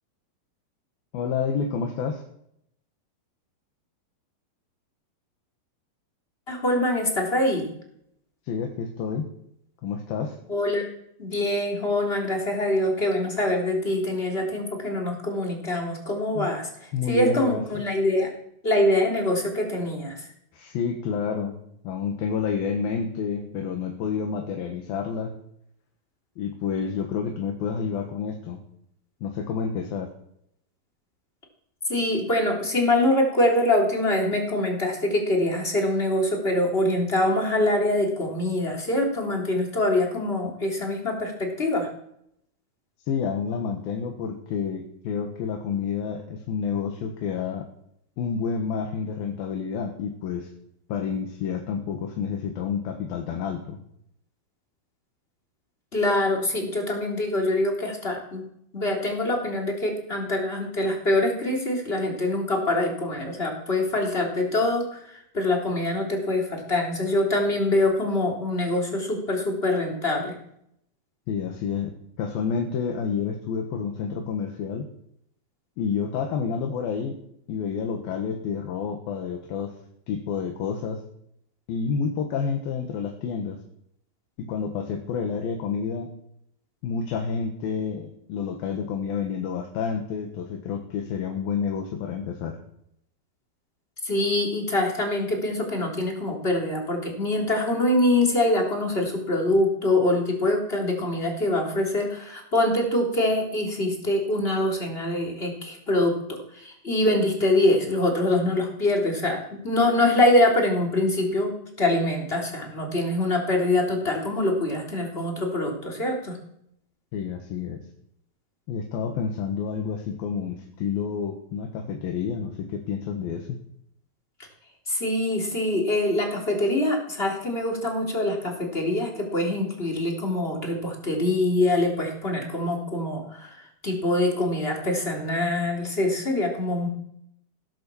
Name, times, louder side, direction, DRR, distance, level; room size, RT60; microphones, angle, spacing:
voice 1, 1.1-2.2 8.4-9.3 9.8-10.4 16.3-16.5 16.9-17.6 20.5-21.5 21.8-25.4 26.4-28.6 29.2-30.1 43.1-47.7 48.2-50.5 50.9-53.8 71.3-74.9 75.8-77.2 77.5-79.7 80.1-81.0 81.7-83.6 84.4-86.1 86.8-92.6 117.1-117.8 118.7-123.6, left 6 dB, 70° left, 3 dB, 3.1 m, -29 dB
voice 2, 6.5-7.7 10.5-10.9 11.2-18.3 18.6-20.3 31.9-41.9 55.9-58.4 58.7-70.4 94.0-106.2 106.5-116.4 124.9-136.9, left 1 dB, 15° left, 0 dB, 3.3 m, -24 dB
16.5 x 11.0 x 7.1 m, 0.74 s
omnidirectional pair, 4.7 m